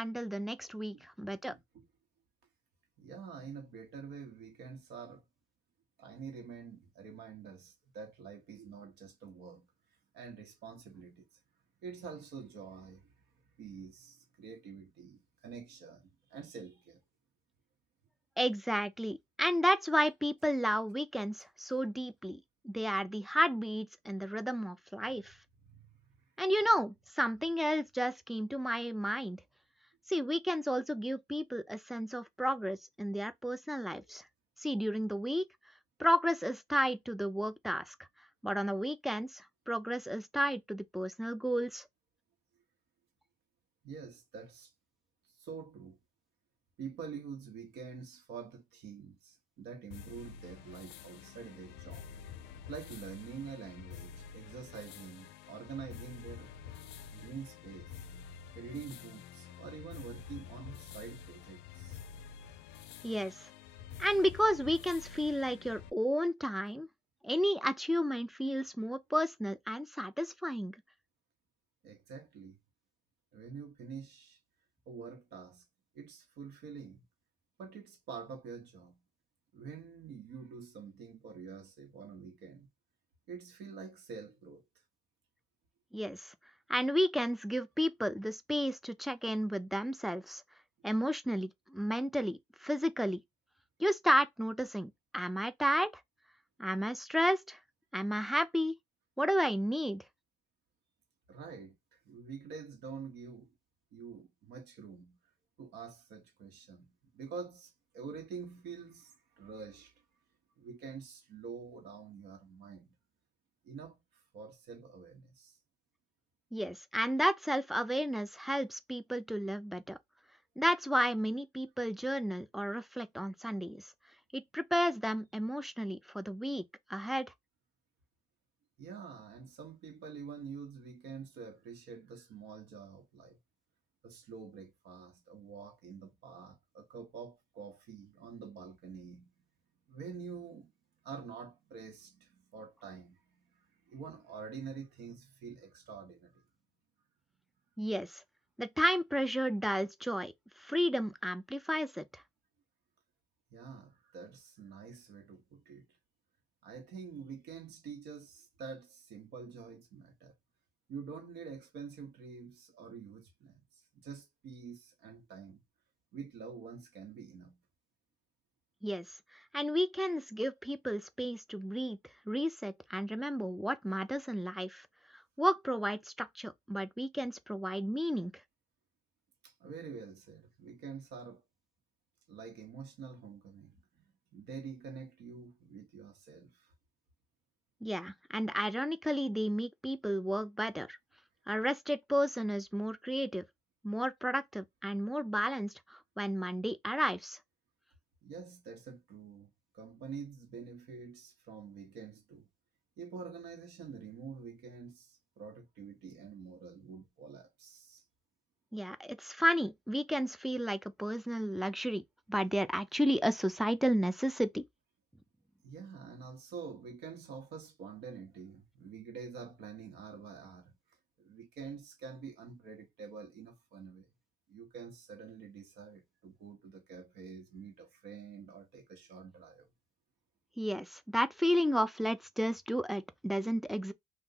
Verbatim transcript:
handle the next week better. Yeah, in a better way, weekends are tiny remind, reminders that life is not just a work and responsibilities. It's also joy, peace, creativity, connection, and self care. Exactly. And that's why people love weekends so deeply. They are the heartbeats and the rhythm of life. And you know, something else just came to my mind. See, weekends also give people a sense of progress in their personal lives. See, during the week, progress is tied to the work task, but on the weekends, progress is tied to the personal goals. Yes, that's so true. People use weekends for the things that improve their life outside their job, like learning a language, exercising, organizing their living space, reading books, or even working on side projects. Yes. And because weekends feel like your own time, any achievement feels more personal and satisfying. Exactly. When you finish a work task, it's fulfilling, but it's part of your job. When you do something for yourself on a weekend, it's feel like self growth. Yes, and weekends give people the space to check in with themselves emotionally, mentally, physically. You start noticing, am I tired? Am I stressed? Am I happy? What do I need? Right. Weekdays don't give you much room to ask such question because everything feels rushed. We can slow down your mind enough for self awareness. Yes, and that self awareness helps people to live better. That's why many people journal or reflect on Sundays. It prepares them emotionally for the week ahead. Yeah, and some people even use weekends to appreciate the small joy of life. A slow breakfast, a walk in the park, a cup of coffee on the balcony. When you are not pressed for time, even ordinary things feel extraordinary. Yes, the time pressure dulls joy, freedom amplifies it. Yeah, that's nice way to put it. I think weekends teach us that simple joys matter. You don't need expensive trips or huge plans. Just peace and time with loved ones can be enough. Yes, and weekends give people space to breathe, reset, and remember what matters in life. Work provides structure, but weekends provide meaning. Very well said. Weekends are like emotional homecoming. They reconnect you with yourself. Yeah, and ironically, they make people work better. A rested person is more creative, more productive, and more balanced when Monday arrives. Yes, that's a true. Companies benefits from weekends too. If organization remove weekends, productivity and morale would collapse. Yeah, it's funny. Weekends feel like a personal luxury, but they're actually a societal necessity. Yeah, and also weekends offer spontaneity. Weekdays are planning hour by hour. Weekends can be unpredictable in a fun way. You can suddenly decide to go to the cafes, meet a friend, or take a short drive. Yes, that feeling of let's just do it doesn't exist.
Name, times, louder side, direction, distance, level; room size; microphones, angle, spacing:
voice 1, 0.0-1.5 18.4-25.3 26.4-29.4 30.1-34.2 34.6-35.5 36.0-38.0 38.4-41.8 63.0-63.3 64.0-66.9 67.2-70.7 85.9-86.3 86.7-90.4 90.8-93.2 93.8-95.9 96.6-97.6 97.9-98.7 99.2-100.0 116.5-120.0 120.6-123.8 124.3-126.6 126.9-127.3 147.8-148.1 148.6-150.3 150.6-152.1 168.8-169.1 169.5-172.0 172.3-174.8 175.4-178.3 187.8-191.0 191.5-193.4 193.8-197.4 208.7-212.0 212.3-214.6 230.6-233.9, equal, ahead, 0.3 m, -32 dB
voice 2, 1.5-1.8 3.0-5.2 6.0-9.7 10.1-11.3 11.8-13.1 13.6-17.0 25.6-25.9 33.9-34.2 43.8-44.7 45.2-46.0 46.8-52.1 52.7-56.5 57.1-58.0 58.5-62.0 71.8-72.6 73.3-74.4 74.9-75.6 75.9-77.0 77.6-79.0 79.5-82.7 83.3-84.6 101.3-103.5 103.9-105.2 105.6-109.9 110.6-112.9 113.6-115.6 128.8-133.4 134.0-139.3 139.9-140.7 141.0-146.4 153.5-155.9 156.6-160.3 160.9-165.6 166.1-167.6 179.4-181.4 182.3-183.8 184.3-186.7 198.2-202.5 203.0-208.0 215.6-220.7 221.2-224.1 224.5-229.7, right 6 dB, 75° right, 1.1 m, -47 dB
sound 1, 49.9-65.9, left 7 dB, 85° left, 0.4 m, -48 dB
2.8 x 2.3 x 3.7 m
cardioid pair, 110°, 17 cm